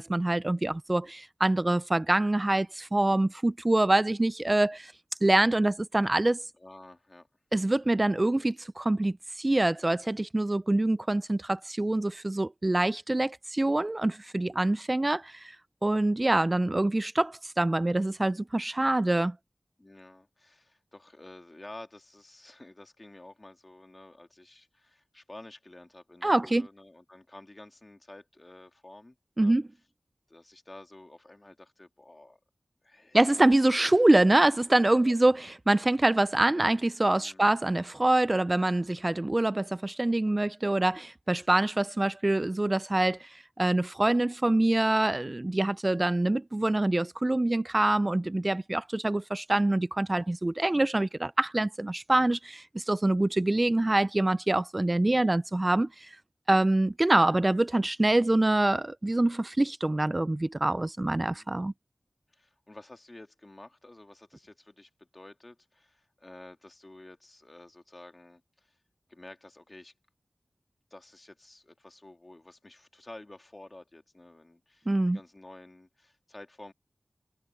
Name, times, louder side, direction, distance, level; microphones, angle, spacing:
voice 1, 0.0-4.9 5.2-6.4 7.5-15.6 15.8-19.3 26.2-26.7 29.4-29.6 33.1-56.2 56.5-61.7 74.9-75.2, right 2 dB, 35° right, 0.4 m, -25 dB
voice 2, 6.6-7.3 19.8-29.6 30.3-32.4 32.8-33.2 35.0-35.1 37.1-37.5 61.0-61.5 62.3-68.8 69.1-69.9 70.9-76.7, left 2 dB, 35° left, 2.5 m, -51 dB
wide cardioid pair, 55°, 0 cm